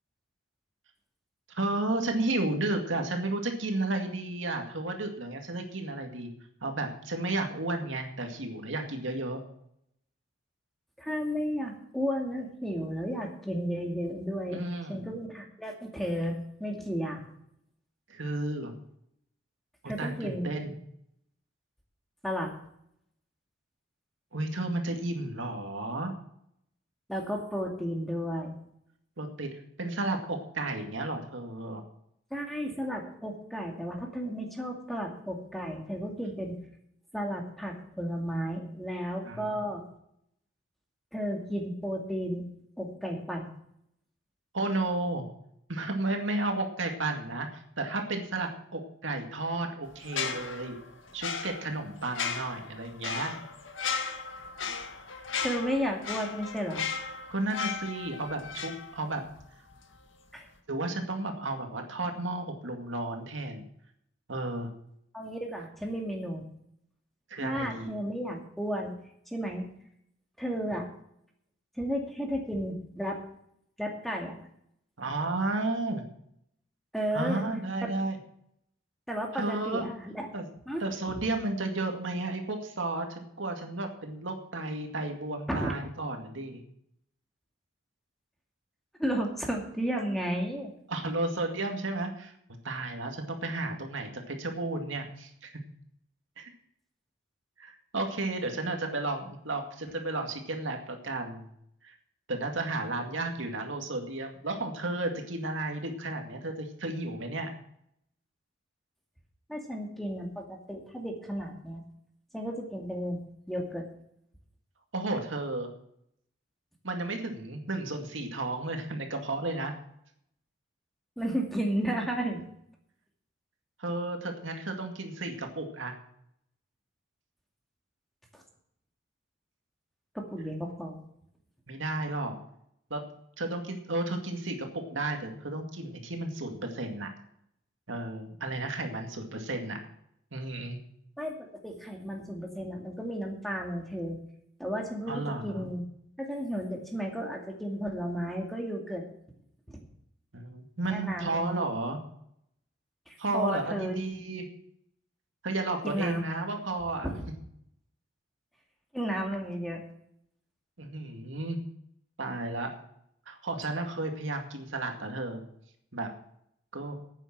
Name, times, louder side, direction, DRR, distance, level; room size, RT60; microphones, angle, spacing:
voice 1, 1.5-6.3 6.6-9.4 14.5-15.0 18.1-18.7 19.8-20.7 24.3-26.1 29.2-31.8 39.2-39.5 44.5-45.2 45.7-50.8 51.1-53.4 57.3-59.2 60.7-63.6 64.3-64.7 67.3-67.9 75.0-76.0 77.1-78.2 79.3-79.9 80.3-80.5 80.8-86.6 90.9-92.3 92.6-95.5 96.4-96.5 97.6-101.5 101.8-102.0 102.3-107.5 114.9-115.7 116.8-119.7 123.8-125.9 131.7-132.4 132.9-133.0 133.4-137.1 137.9-139.8 140.3-140.8 145.1-145.7 150.3-152.0 153.2-154.5 155.4-157.1 160.8-161.6 162.2-162.7 163.3-165.4 165.9-166.1 166.7-167.0, right 2 dB, 85° right, 4 dB, 2.1 m, -33 dB
voice 2, 11.0-14.6 14.9-17.3 19.9-20.5 22.2-22.5 27.1-28.6 32.3-36.6 37.1-39.8 41.1-42.5 42.8-43.5 55.4-56.8 60.3-60.5 65.1-66.4 67.4-69.0 69.3-69.7 70.4-70.9 71.8-73.2 73.8-74.4 76.9-77.4 79.1-80.3 80.7-80.8 81.1-81.2 85.5-85.7 89.0-90.7 109.5-111.8 112.3-113.2 113.5-113.9 121.2-122.4 128.3-128.4 130.1-131.0 141.2-144.2 144.6-145.8 146.2-149.0 149.7-149.9 150.9-151.4 153.1-154.2 155.8-156.2 157.0-157.1 158.9-159.8, equal, ahead, 0 dB, 2.3 m, -33 dB
sound 1, 50.0-59.4 59.7-59.9, left 6 dB, 85° left, 1.6 m, -36 dB
10.5 x 9.1 x 7.4 m, 0.71 s
head